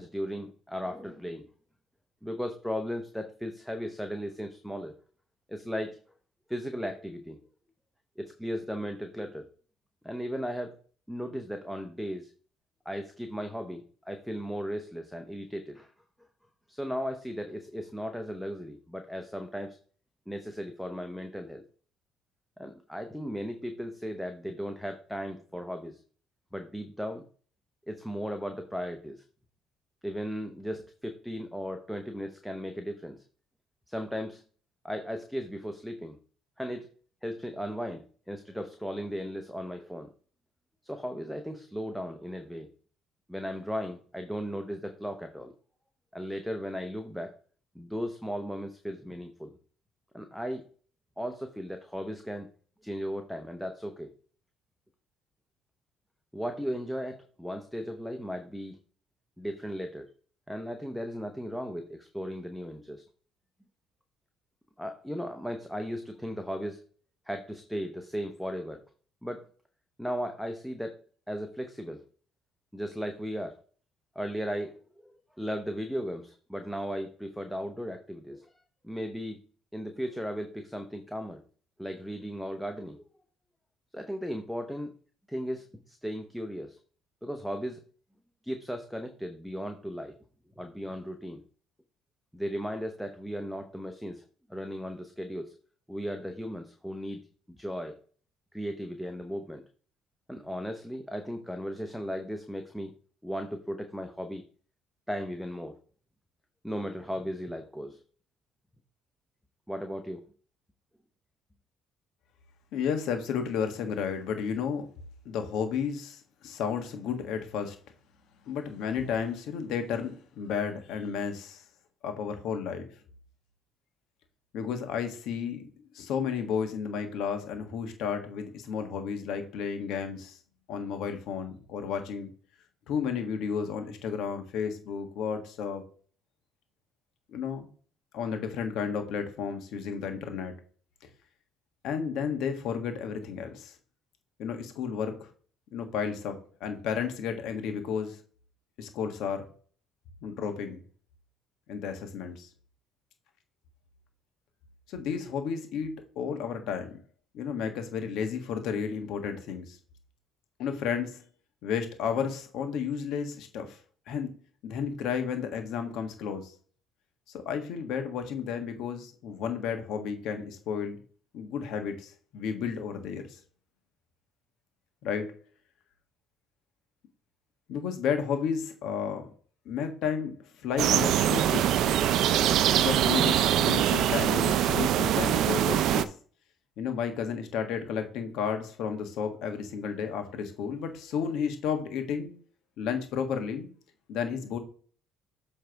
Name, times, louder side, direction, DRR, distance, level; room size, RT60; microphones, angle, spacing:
voice 1, 0.0-1.5 2.2-5.0 5.5-6.0 6.5-7.4 8.2-9.5 10.0-10.8 11.1-12.3 12.8-15.9 16.7-19.8 20.3-21.6 22.6-26.0 26.5-27.2 27.9-29.2 30.0-33.2 33.9-34.4 34.8-36.2 36.6-36.9 37.2-40.1 40.8-42.7 43.3-45.5 46.1-47.3 47.7-49.6 50.1-50.7 51.2-52.5 52.8-54.1 56.3-58.8 59.4-60.1 60.5-63.0 64.8-66.9 67.3-68.8 69.2-69.5 70.0-71.0 71.3-72.0 72.7-73.6 74.1-78.5 78.8-79.4 79.7-81.4 81.8-83.0 83.9-84.9 85.3-86.8 87.2-87.8 88.4-90.2 90.6-91.4 92.3-94.2 94.5-95.6 95.9-97.2 97.5-98.0 98.5-99.6 100.3-102.9 103.2-104.4 105.1-105.8 106.6-108.0 109.7-110.2, equal, ahead, 5 dB, 0.8 m, -36 dB
voice 2, 112.7-114.9 115.2-117.8 118.5-121.6 122.0-122.9 124.5-125.7 125.9-130.4 130.7-132.3 132.9-135.8 137.3-137.7 138.1-140.5 141.8-143.7 144.4-145.3 145.7-148.2 148.8-149.5 150.2-150.8 151.7-152.5 154.9-157.0 157.3-159.8 160.6-161.2 161.6-163.8 164.1-164.3 164.6-166.5 167.4-171.0 171.3-173.4 175.0-175.3 177.7-179.3 179.6-181.7 182.8-186.1 186.8-192.3 192.8-193.7 194.1-194.6, left 7 dB, 75° left, 6 dB, 1.4 m, -32 dB
sound 1, 180.8-186.0, right 11 dB, 70° right, 0.5 m, -23 dB
7.5 x 3.4 x 4.6 m, 0.43 s
supercardioid pair, 85°, 0 cm